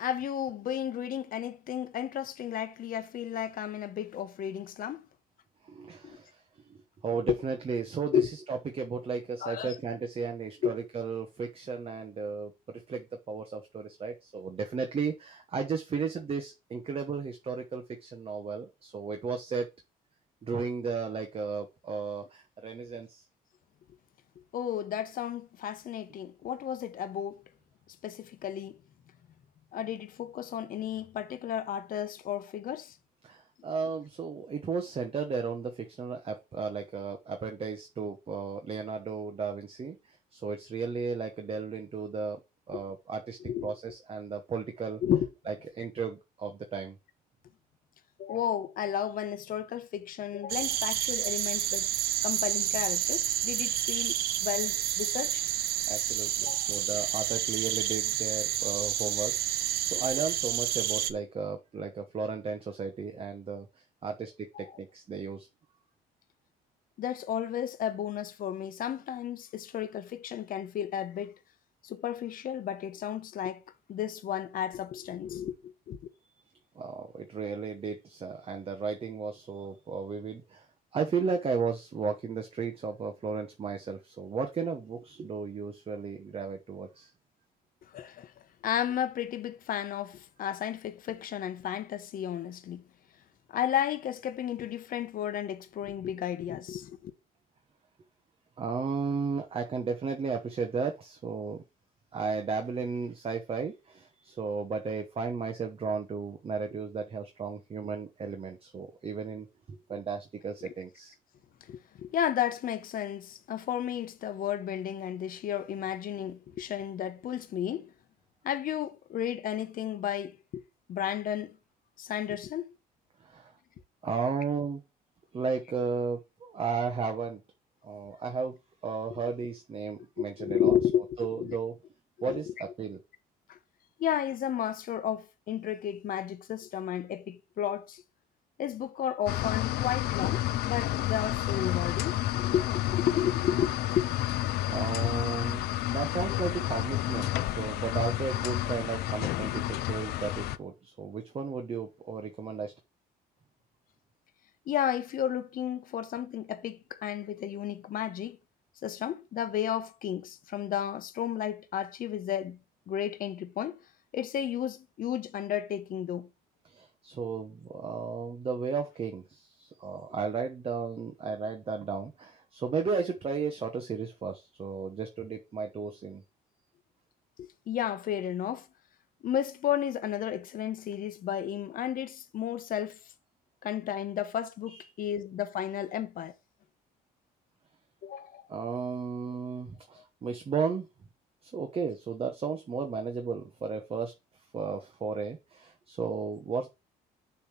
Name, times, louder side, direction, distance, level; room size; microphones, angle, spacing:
voice 1, 0.0-5.0 6.0-6.2 7.3-7.4 8.1-8.3 9.4-9.8 10.6-10.7 24.5-27.4 28.0-28.8 29.7-33.0 42.7-42.8 43.4-43.7 45.0-45.3 48.2-51.9 52.2-55.4 56.4-56.8 64.5-64.7 67.0-71.3 71.8-73.6 73.9-76.0 87.9-88.3 88.6-92.8 93.5-97.1 110.6-110.7 111.7-117.9 118.4-120.6 120.9-121.6 122.0-122.7 130.2-131.6 132.2-132.5 133.5-133.6 134.0-138.0 138.6-144.1 154.7-158.4 158.8-162.6 162.9-163.8 164.1-166.3 177.4-178.7 179.2-183.0 183.6-186.3 188.0-188.4, left 10 dB, 55° left, 1.1 m, -33 dB
voice 2, 5.6-6.4 6.7-6.8 7.0-19.7 20.4-23.2 33.2-42.4 42.7-45.0 45.5-47.0 55.8-59.3 59.8-63.7 64.0-64.5 64.8-65.5 76.8-80.7 80.9-87.1 98.6-101.6 102.1-111.1 123.2-123.5 124.0-124.8 125.3-127.4 127.8-128.6 128.8-130.8 131.2-131.7 132.2-133.0 144.7-152.7 166.6-176.2 184.7-185.1 188.5-190.9 191.4-194.1 194.5-196.7, right 5 dB, 35° right, 1.0 m, -34 dB
sound 1, 50.5-61.1, right 12 dB, 65° right, 0.6 m, -29 dB
sound 2, 139.3-150.6, left 15 dB, 70° left, 0.5 m, -30 dB
6.9 x 3.3 x 5.9 m
cardioid pair, 110°, 17 cm